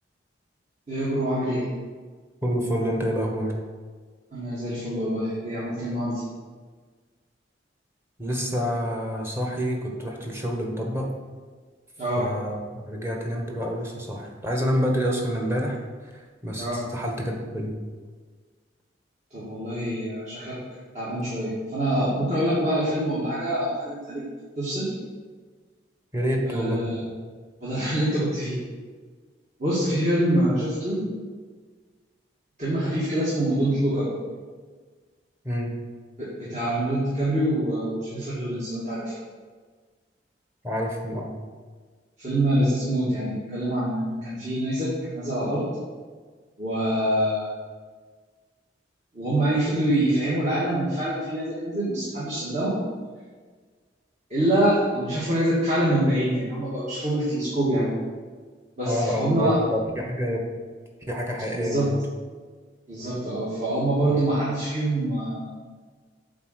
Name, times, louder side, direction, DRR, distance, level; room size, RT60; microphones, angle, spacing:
voice 1, 0.9-1.6 4.3-6.2 12.0-12.3 16.6-16.8 19.3-20.6 20.9-24.2 24.6-25.0 26.4-27.0 27.6-28.6 29.6-31.0 32.6-34.1 36.4-39.2 42.2-45.7 46.6-47.5 49.1-52.8 54.3-57.9 58.8-59.6 61.5-61.9 62.9-65.5, right 1 dB, 40° right, -8 dB, 1.9 m, -25 dB
voice 2, 2.4-3.5 8.2-11.1 12.2-17.7 26.1-26.8 35.4-35.7 40.6-41.3 58.8-60.4 61.1-62.0 64.1-64.3, equal, 15° right, 0 dB, 1.2 m, -28 dB
8.3 x 4.0 x 6.4 m, 1.5 s
head